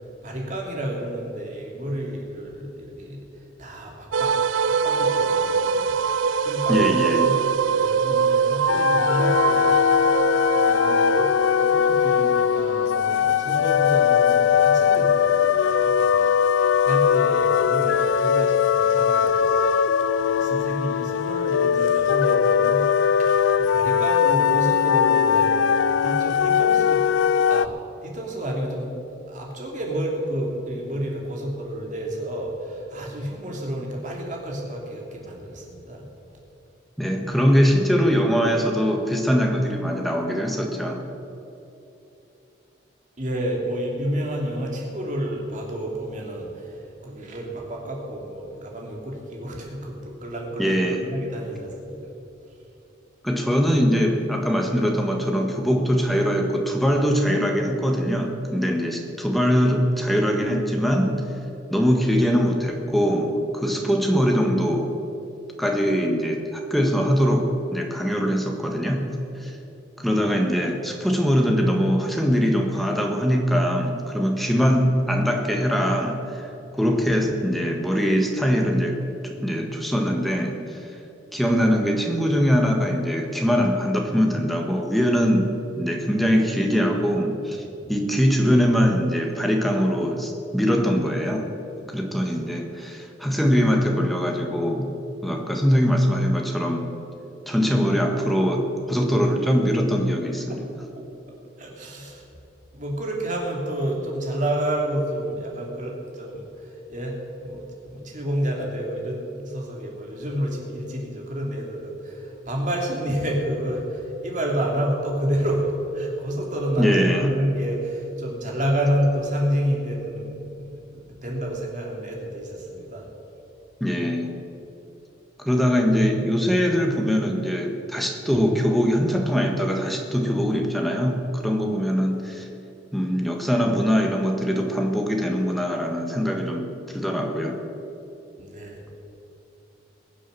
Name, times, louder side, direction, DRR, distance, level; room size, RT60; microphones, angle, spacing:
voice 1, 0.2-4.4 4.6-6.1 6.4-6.8 7.2-9.9 10.5-11.3 11.6-19.8 20.2-22.8 23.2-27.0 27.5-27.7 28.0-36.1 43.2-52.0 87.8-88.0 91.9-92.1 100.5-101.1 101.6-102.2 102.7-123.1 138.4-138.8, equal, 40° right, -1 dB, 2.8 m, -30 dB
sound 1, 4.1-15.3, right 6 dB, 90° right, 0.5 m, -24 dB
voice 2, 6.7-7.3 37.0-41.0 50.6-51.0 53.2-61.3 61.7-64.9 65.6-69.1 69.3-69.6 70.0-81.0 81.3-91.5 91.9-94.9 95.2-96.9 97.5-100.6 116.8-117.3 123.8-124.3 125.4-132.5 132.9-137.6, equal, ahead, 2 dB, 1.5 m, -22 dB
sound 2, 8.7-27.7, left 7 dB, 80° left, 0.3 m, -20 dB
21.5 x 7.6 x 6.9 m, 2.9 s
head